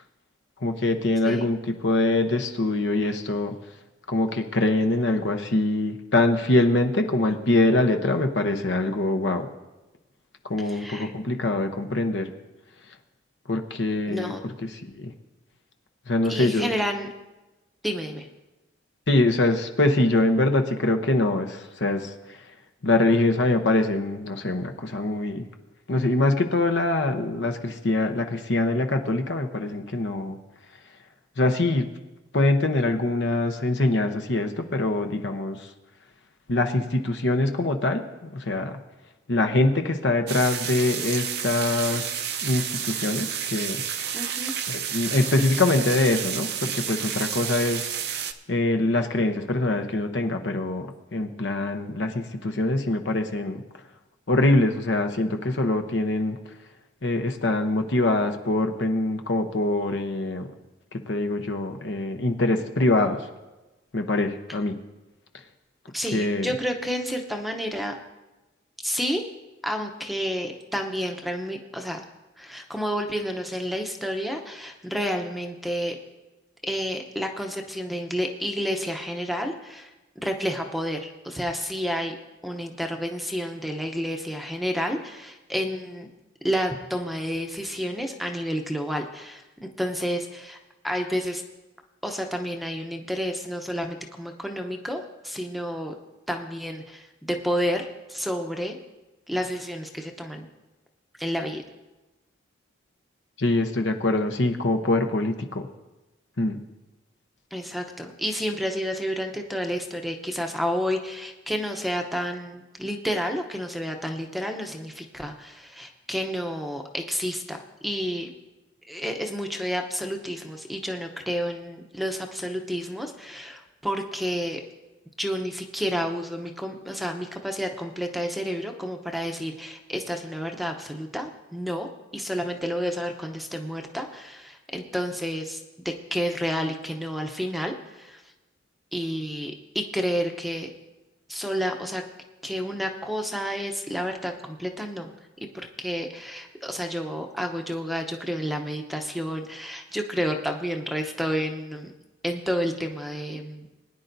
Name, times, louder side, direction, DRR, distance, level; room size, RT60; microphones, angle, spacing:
voice 1, 0.6-3.6 4.1-9.5 10.4-12.3 13.5-14.3 14.7-15.1 16.1-16.7 19.1-22.5 22.8-25.5 25.9-30.4 31.4-31.9 32.3-35.7 36.5-38.8 39.3-43.8 44.7-47.9 48.5-53.6 54.3-56.4 57.0-60.5 60.9-63.3 63.9-64.7 66.1-66.5 103.4-105.7 106.4-106.6, left 2 dB, 70° left, 6 dB, 0.9 m, -24 dB
voice 2, 10.6-11.1 14.1-14.4 16.3-17.1 17.8-18.3 44.1-44.5 65.9-68.0 68.8-69.2 69.6-72.0 72.4-76.0 76.6-86.1 86.4-89.4 89.8-90.6 90.8-91.4 92.0-95.9 96.3-98.8 99.3-100.5 101.2-101.6 107.5-118.3 118.9-124.6 125.2-138.2 138.9-140.7 141.3-142.0 142.4-145.1 145.5-151.9 152.2-153.7, equal, ahead, 3 dB, 0.7 m, -30 dB
sound 1, 40.3-48.3, right 8 dB, 55° right, 0.6 m, -30 dB
21.5 x 10.0 x 2.7 m, 1.1 s
head